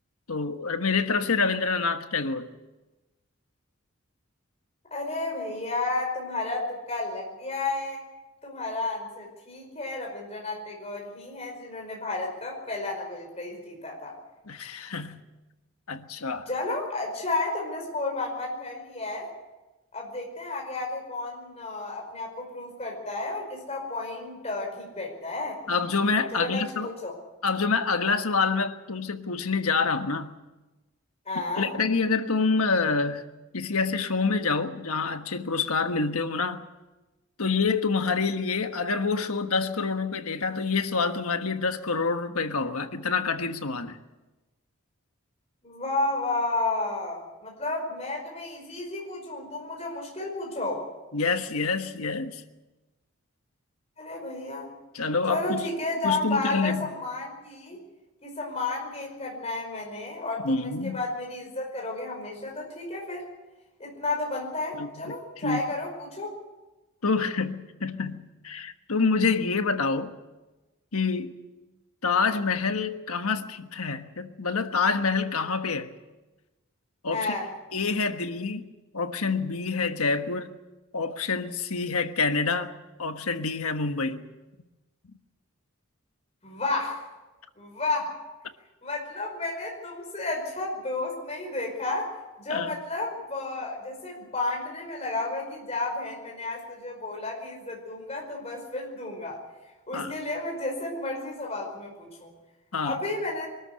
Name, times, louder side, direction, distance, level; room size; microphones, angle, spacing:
voice 1, 0.3-2.5 14.5-15.2 15.9-16.5 25.7-26.9 27.4-30.3 31.6-33.2 33.5-36.7 37.4-44.0 51.1-52.4 54.9-55.7 56.0-56.9 60.4-61.0 64.8-65.1 65.4-65.6 67.0-70.1 70.9-71.3 72.0-75.9 77.0-77.3 77.7-78.7 78.9-80.5 80.9-82.7 83.0-84.2 92.5-92.7 99.9-100.1 102.7-103.0, left 4 dB, 85° left, 1.4 m, -27 dB
voice 2, 4.9-8.0 8.4-14.2 16.5-19.3 19.9-25.6 26.3-27.1 31.3-31.7 45.6-50.9 54.0-54.7 55.3-57.8 58.2-63.2 63.8-66.3 77.1-77.5 86.4-87.0 87.6-88.1 88.8-92.1 92.4-99.4 99.9-102.3 102.8-103.5, left 2 dB, 30° left, 5.2 m, -32 dB
23.5 x 13.5 x 9.7 m
head